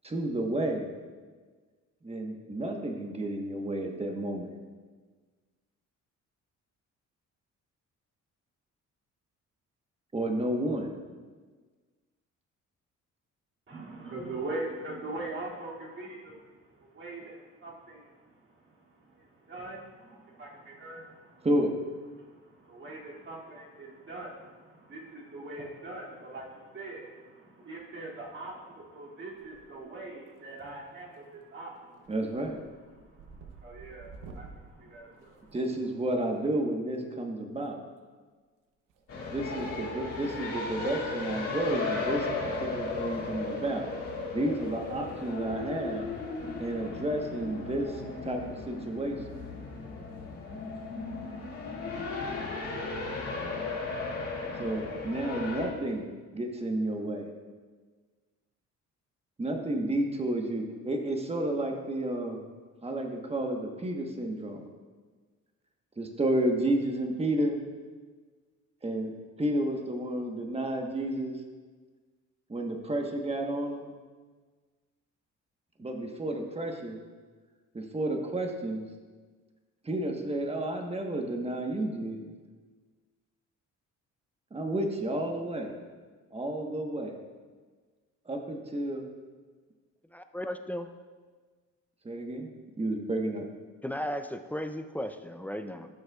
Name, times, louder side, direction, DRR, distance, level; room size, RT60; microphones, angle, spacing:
voice 1, 0.0-0.9 2.0-4.5 10.1-10.9 21.4-21.7 32.1-32.6 35.5-37.8 39.3-42.3 42.6-43.8 44.3-46.1 46.6-49.2 54.6-57.3 59.4-62.4 62.8-64.6 66.0-67.6 68.8-69.1 69.4-71.4 72.5-73.9 75.8-77.0 77.7-78.8 79.8-82.3 84.5-85.8 86.3-87.2 88.3-89.0 92.0-92.5 92.8-93.4, right 1 dB, 20° right, 2 dB, 1.2 m, -31 dB
voice 2, 13.7-21.5 22.1-32.1 32.9-35.6, right 2 dB, 40° right, -5 dB, 2.6 m, -42 dB
sound 1, 29.4-30.0 30.3-30.8 31.1-31.4 31.8-36.2 37.5-37.7 38.9-39.7 40.0-40.2 40.7-40.8 41.1-41.2 41.5-41.7 42.0-42.1 43.7-43.9, right 4 dB, 85° right, 0.9 m, -51 dB
sound 2, 39.1-55.7, left 3 dB, 50° left, 2.1 m, -36 dB
voice 3, 90.1-90.9 93.8-95.9, equal, 5° left, 7 dB, 0.4 m, -35 dB
14.0 x 6.4 x 2.4 m, 1.4 s
cardioid pair, 90°, 30 cm